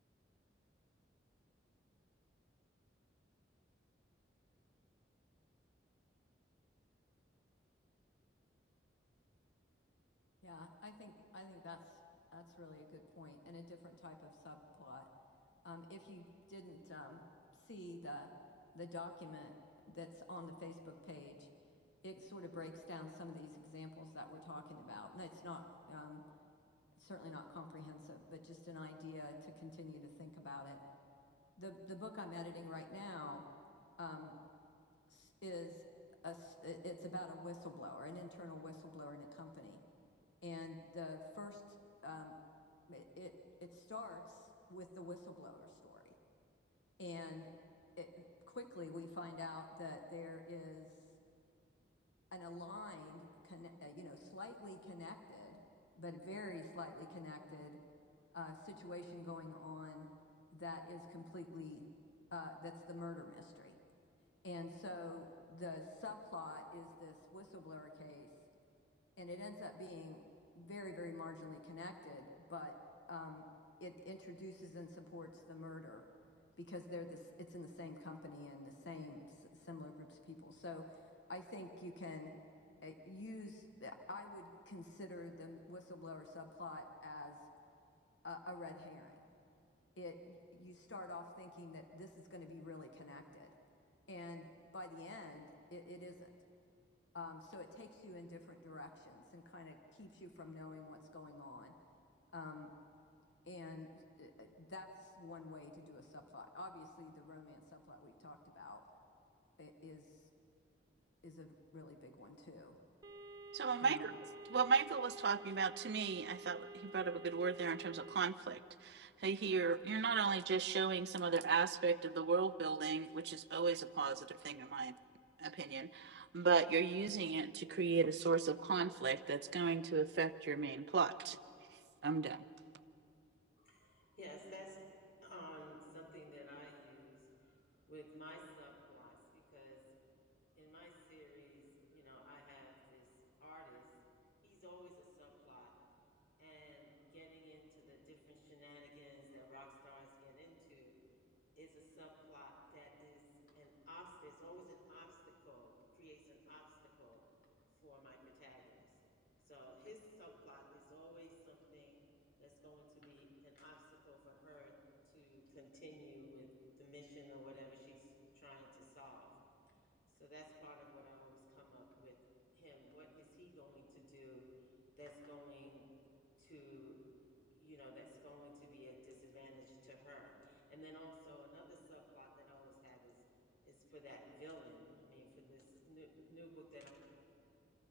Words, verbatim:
Yeah, I think I think that's that's really a good point, and a different type of subplot. Um, if you didn't um, see the the document that's on the Facebook page, it sort of breaks down some of these examples that we're talking about. And it's not um, certainly not comprehensive, but just an idea to continue to think about it. The the book I'm editing right now um, is a, it's about a whistleblower, an internal whistleblower in a company. And the first, um, it, it, it starts with the whistleblower story. And it, quickly we find out that there is an aligned, you know, slightly connected, but very slightly connected uh, situation going on that is completely, uh, that's the murder mystery. And so the subplot is this whistleblower case, and it ends up being very, very marginally connected, but um, it introduces and supports the murder because they're this, it's in the same company and the same similar groups of people. So I think you can uh, use, I would consider the whistleblower subplot as a, a red herring. It, you start off thinking that this is going to be really connected, and by the end, it, it isn't. Um, so it takes you in different directions and kind of keeps you from knowing what's going on. Um, and that's one way to do a subplot. Obviously, the romance subplot we've talked about is, is a really big one, too. So what Michael, what Michael was talking about, to me, I thought he brought up a good word there in terms of conflict. Here, you're not only just showing some other aspect of the world building, which is always a positive thing in my opinion, but you're using it to create a source of conflict that's going to affect your main plot. I'm done. Yes, that's um, something that I use with my subplots, because in my series, you know, I have this artist, he's always a subplot, and getting into the different shenanigans that rock stars get into is a subplot that is an obstacle. There's always an obstacle, creates an obstacle for my protagonist. So his subplot is always something that's going to be an obstacle for her to continue with the mission or whatever she's trying to solve. So that's part of what I always come up with him. What is he going to do that's going to, you know, that's going to be a disadvantage to her? And then also another subplot that I always have is, is for that villain. I mean, for this new, new book that I'm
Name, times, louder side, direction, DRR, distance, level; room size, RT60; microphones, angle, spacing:
voice 1, 10.4-12.0 12.3-15.1 15.6-17.2 17.6-18.3 18.7-19.5 19.9-21.5 22.0-26.2 27.0-30.8 31.6-33.4 34.0-34.4 35.1-35.8 36.2-39.8 40.4-41.8 42.0-42.4 42.9-46.1 47.0-47.5 48.0-50.9 52.3-55.6 56.0-57.8 58.3-60.1 60.5-61.9 62.3-63.8 64.4-68.3 69.2-70.2 70.5-72.7 73.1-73.5 73.8-76.1 76.6-81.0 81.3-82.3 82.8-87.4 88.2-89.1 90.0-93.5 94.1-96.3 97.1-101.7 102.3-102.7 103.4-108.8 109.6-110.2 111.2-112.8 113.8-114.2, left 2 dB, 75° left, 5 dB, 1.3 m, -49 dB
sound 1, 113.0-118.2, right 2 dB, 20° right, 1.1 m, -52 dB
voice 2, 113.5-114.1 114.5-125.0 125.4-131.4 132.0-132.4, right 5 dB, 60° right, 15 dB, 0.5 m, -35 dB
voice 3, 133.6-134.8 135.1-137.5 137.9-139.8 140.5-143.1 143.4-143.9 144.4-145.7 146.2-150.9 151.6-156.7 157.0-157.2 157.8-158.9 159.5-162.0 162.4-164.7 165.1-166.5 166.8-168.0 168.3-169.3 170.1-172.2 172.6-174.5 175.0-175.8 176.4-177.0 177.3-183.2 183.6-186.9, equal, 45° left, 1 dB, 4.2 m, -57 dB
27.0 x 26.0 x 5.7 m, 2.4 s
head